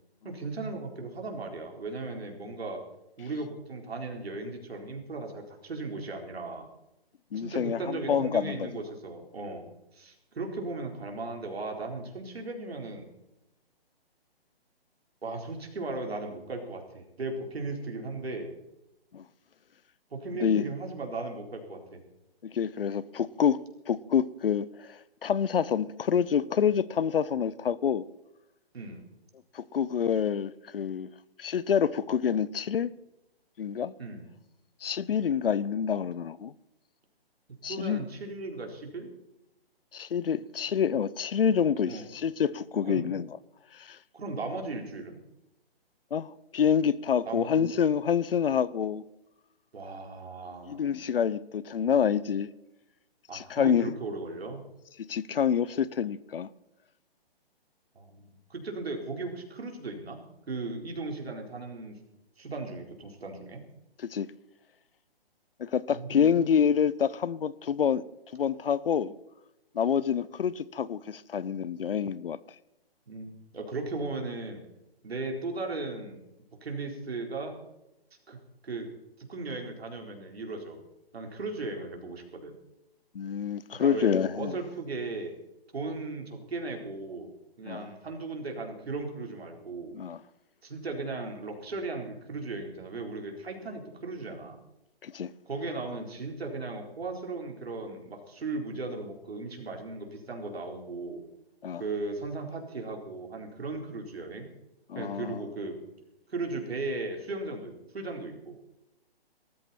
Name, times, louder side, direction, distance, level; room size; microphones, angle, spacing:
voice 1, 0.2-2.8 3.2-6.7 7.4-13.1 15.2-18.5 20.1-22.0 28.7-29.0 34.0-34.3 37.7-39.1 41.9-42.1 42.8-43.0 44.1-45.2 47.2-47.5 49.7-51.0 53.3-54.6 57.9-62.0 62.4-63.6 65.9-66.4 73.1-74.6 75.0-76.2 76.6-77.6 78.3-78.4 78.6-78.9 79.3-80.8 81.1-82.5 83.8-85.3 85.7-87.3 87.6-90.0 90.6-94.6 95.5-101.2 101.8-104.5 104.9-105.8 106.3-108.6, right 3 dB, 75° right, 4.3 m, -37 dB
voice 2, 7.3-8.7 19.1-19.2 20.4-20.7 22.4-23.6 23.9-28.1 29.5-31.1 31.4-32.9 33.6-33.9 34.8-36.5 37.6-38.0 39.9-43.3 43.7-44.0 46.1-49.0 50.7-52.5 53.3-53.9 55.0-56.5 64.0-64.3 65.6-68.0 68.3-69.1 69.7-72.4 83.1-84.6 87.6-87.9 89.9-90.2 95.0-95.3 101.6-101.8 104.9-105.4, left 7 dB, 65° left, 0.8 m, -27 dB
19.0 x 13.5 x 4.4 m
hypercardioid pair, 150°, 31 cm